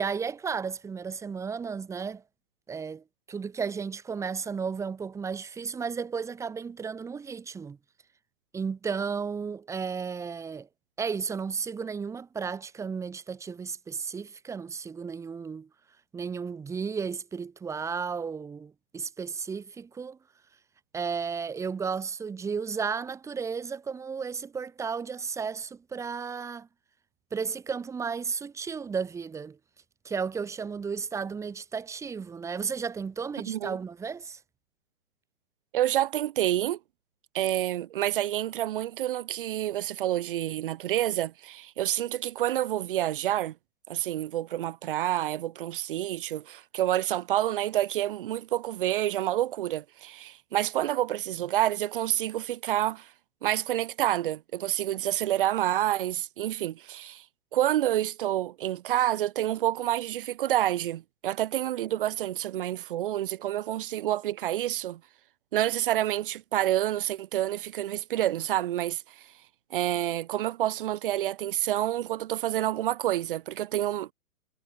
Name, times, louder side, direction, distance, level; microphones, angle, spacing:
voice 1, 0.0-2.2 2.7-7.8 8.5-10.7 11.0-15.7 16.1-20.2 20.9-26.7 27.3-29.6 30.0-34.4, right 5 dB, 5° right, 3.9 m, -33 dB
voice 2, 33.5-33.8 35.7-36.8 37.3-43.6 43.9-53.1 53.4-57.2 57.5-65.0 65.5-69.3 69.7-74.1, right 13 dB, 35° right, 2.1 m, -28 dB
hypercardioid pair, 165°, 45 cm